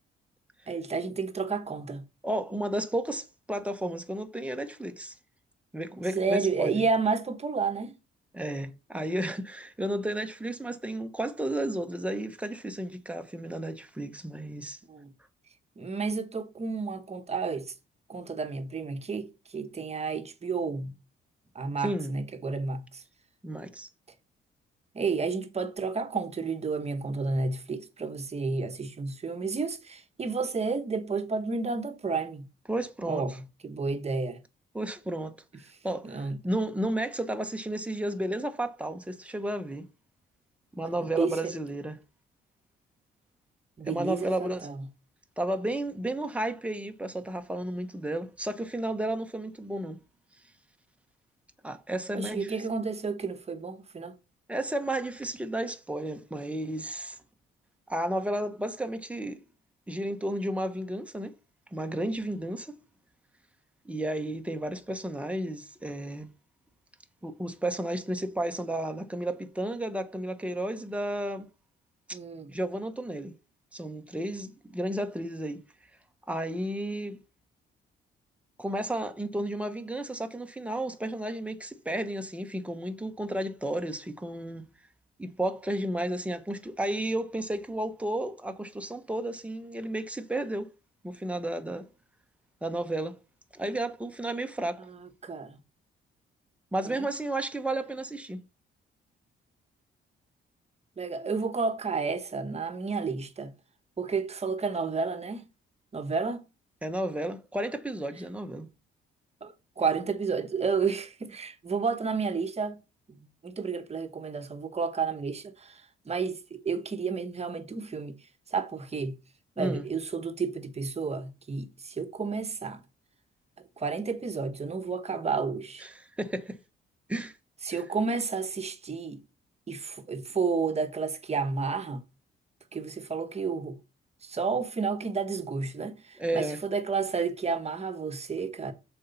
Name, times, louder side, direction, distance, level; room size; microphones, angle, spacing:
voice 1, 0.7-2.0 6.1-7.9 14.9-15.1 15.8-17.7 18.1-21.0 21.5-23.0 24.9-32.5 33.1-34.4 36.0-36.4 41.2-41.5 43.8-44.9 52.1-54.1 72.1-72.5 95.2-95.6 97.0-97.1 101.0-103.5 104.0-105.4 105.9-106.4 109.4-112.8 113.4-118.2 118.5-119.2 119.6-122.8 123.8-125.8 127.6-129.2 129.7-132.0 132.7-133.8 134.2-138.7, right 4 dB, 30° right, 1.2 m, -31 dB
voice 2, 2.2-5.1 5.7-6.9 8.3-14.8 21.8-22.1 23.4-23.9 32.7-33.2 34.7-35.4 35.8-39.9 40.7-42.0 43.8-44.7 45.4-50.0 51.6-52.5 54.5-57.2 57.9-59.4 59.9-61.3 61.7-62.8 63.8-66.3 67.2-71.5 72.1-72.2 72.5-73.3 73.7-75.6 76.3-77.2 78.6-84.7 85.2-90.7 91.0-91.9 92.6-93.2 93.5-94.9 96.7-98.4 106.8-108.7 119.6-119.9 125.8-126.6 127.1-127.4 127.7-127.8 136.2-136.6, right 1 dB, 5° right, 1.1 m, -32 dB
6.4 x 4.4 x 5.6 m
cardioid pair, 90°, 20 cm